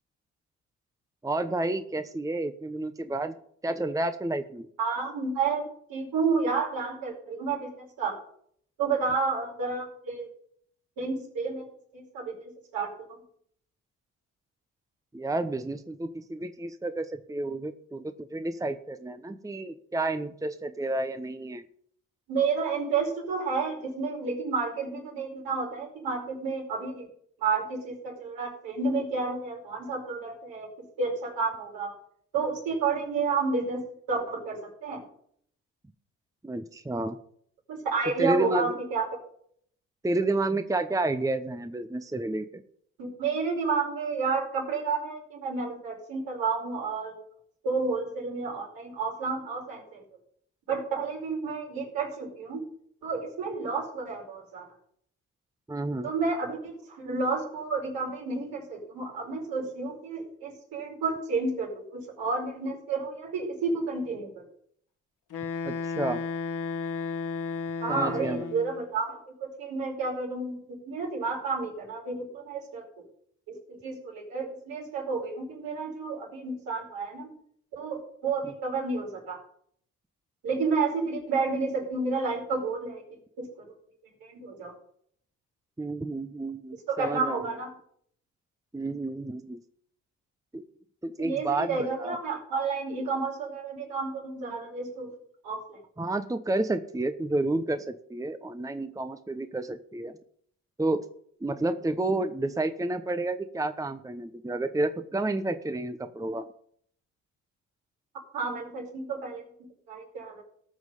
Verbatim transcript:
और भाई कैसी है इतने दिनों के बाद? क्या चल रहा है आजकल लाइफ में? हाँ, मैं ठीक हूँ यार। प्लान कर रही हूँ मैं बिजनेस का। तो बता जरा मुझे लिंक्स दे, मैं किस चीज का बिजनेस स्टार्ट करूँ। यार बिजनेस तो तू किसी भी चीज का कर सकती है, वो जो तू तो तुझे डिसाइड करना है ना कि क्या इंटरेस्ट है तेरा या नहीं है। मेरा इंटरेस्ट तो है जिसमें, लेकिन मार्केट भी तो देखना होता है कि मार्केट में अभी डिमांड किस चीज का चल रहा है, ट्रेंड में क्या है, कौन सा प्रोडक्ट है, किस पे अच्छा काम होगा। तो उसके अकॉर्डिंग ये हम बिजनेस प्रॉपर कर सकते हैं। अच्छा, कुछ तो आइडिया तेरे होगा दिमाग कि क्या। तेरे दिमाग में क्या क्या आइडियाज हैं बिजनेस से रिलेटेड? मेरे दिमाग में यार कपड़े का है कि मैं मैन्युफैक्चरिंग करवाऊँ और उसको होलसेल में ऑनलाइन ऑफलाइन ऑफलाइन सेल करूँ। बट पहले भी मैं ये कर चुकी हूँ, तो इसमें लॉस हुआ है बहुत ज्यादा। हाँ हाँ। तो मैं अभी भी लॉस को रिकवरी नहीं कर सकती हूँ। अब मैं सोच रही हूँ कि इस फील्ड को चेंज कर दूँ, कुछ और बिजनेस करूँ या फिर इसी को कंटिन्यू करूँ। अच्छा, हाँ समझ गया वही मैं। जरा बताओ कि कुछ कि मैं क्या करूँ। मेरा दिमाग काम नहीं कर रहा अभी, बिल्कुल मैं स्टक हूँ इस चीज को लेकर। इसलिए स्टक हो गई हूँ कि मेरा जो अभी नुकसान हुआ है ना, तो वो अभी कवर नहीं हो सका। लेकिन मैं ऐसे फ्री बैठ भी नहीं सकती हूँ। मेरा लाइफ का गोल है कि कुछ करूँ, इंडिपेंडेंट हो जाऊँ। हम्म हम्म हम्म हम्म, कुछ तो करना समझ रहा हूँ होगा मैं। ना। हम्म हम्म हम्म हम्म। तो, तो एक ये सही बात रहेगा बता। क्या मैं ऑनलाइन ई कॉमर्स वगैरह भी काम करूँ, ज्यादा बेस्ट ऑफलाइन। हाँ, तू कर सकती है, तू जरूर कर सकती है, ऑनलाइन ई कॉमर्स पे भी कर सकती है। तो मतलब तेरे को डिसाइड करना पड़ेगा कि क्या काम करना है तुझे। अगर तेरा खुद का मैन्युफैक्चरिंग है कपड़ों का, हाँ मैन्युफैक्चरिंग तो पहले गाइड करा था।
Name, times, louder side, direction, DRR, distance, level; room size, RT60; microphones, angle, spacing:
voice 1, 1.2-3.3 3.6-4.7 15.1-21.6 36.4-37.2 38.2-38.8 40.0-42.6 55.7-56.1 65.6-66.2 67.9-68.5 85.8-87.5 88.7-89.6 90.5-90.6 91.0-91.7 92.0-92.2 96.0-100.1 100.8-101.0 101.4-106.5, right 2 dB, 10° right, 10 dB, 0.9 m, -30 dB
voice 2, 4.8-8.2 8.8-10.3 11.0-11.7 11.9-13.2 22.3-27.1 27.4-31.9 32.3-35.0 37.7-39.1 43.0-47.2 47.6-50.0 50.7-52.6 53.0-54.7 56.0-64.4 67.8-72.9 73.5-77.3 77.7-79.4 80.4-83.0 83.4-83.7 84.2-84.7 86.7-87.7 91.2-95.1 95.4-95.8 108.3-110.4, right 4 dB, 70° right, -1 dB, 4.9 m, -31 dB
Wind instrument woodwind instrument, 65.3-68.8, left 5 dB, 55° left, 1.7 m, -33 dB
18.5 x 6.3 x 5.4 m, 0.65 s
hypercardioid pair, 50°, 37 cm